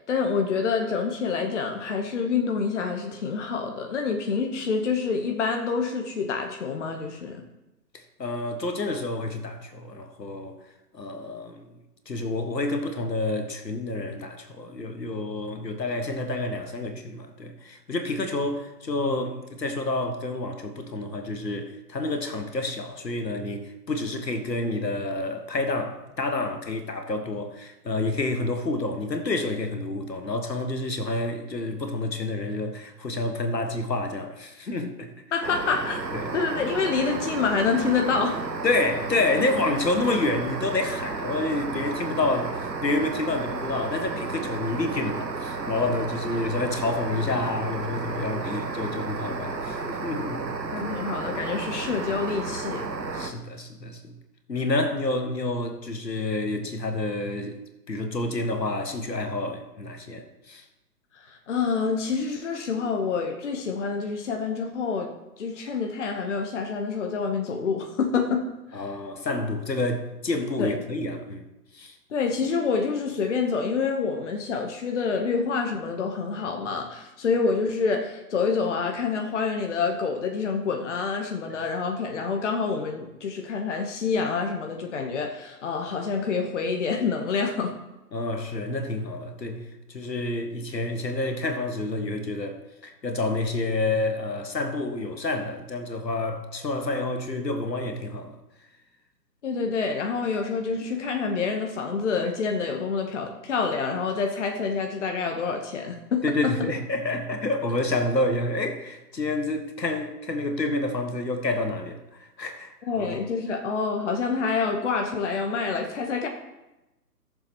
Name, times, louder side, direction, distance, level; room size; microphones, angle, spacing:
voice 1, 0.1-7.5 35.3-36.0 36.3-38.5 50.7-52.9 61.1-68.8 70.6-70.7 72.1-87.8 99.4-106.5 112.9-116.3, left 5 dB, 45° left, 1.0 m, -27 dB
voice 2, 8.2-10.6 10.9-11.8 12.1-35.1 36.1-36.3 38.6-50.4 50.8-50.9 53.1-54.1 54.5-57.6 57.9-60.6 68.7-71.4 71.7-72.0 88.1-89.6 89.9-98.4 106.2-112.7 113.0-113.2, left 2 dB, 80° left, 1.5 m, -29 dB
sound 1, 35.4-53.3, right 4 dB, 90° right, 1.1 m, -32 dB
17.0 x 7.1 x 2.9 m
figure-of-eight pair, 135°, 49 cm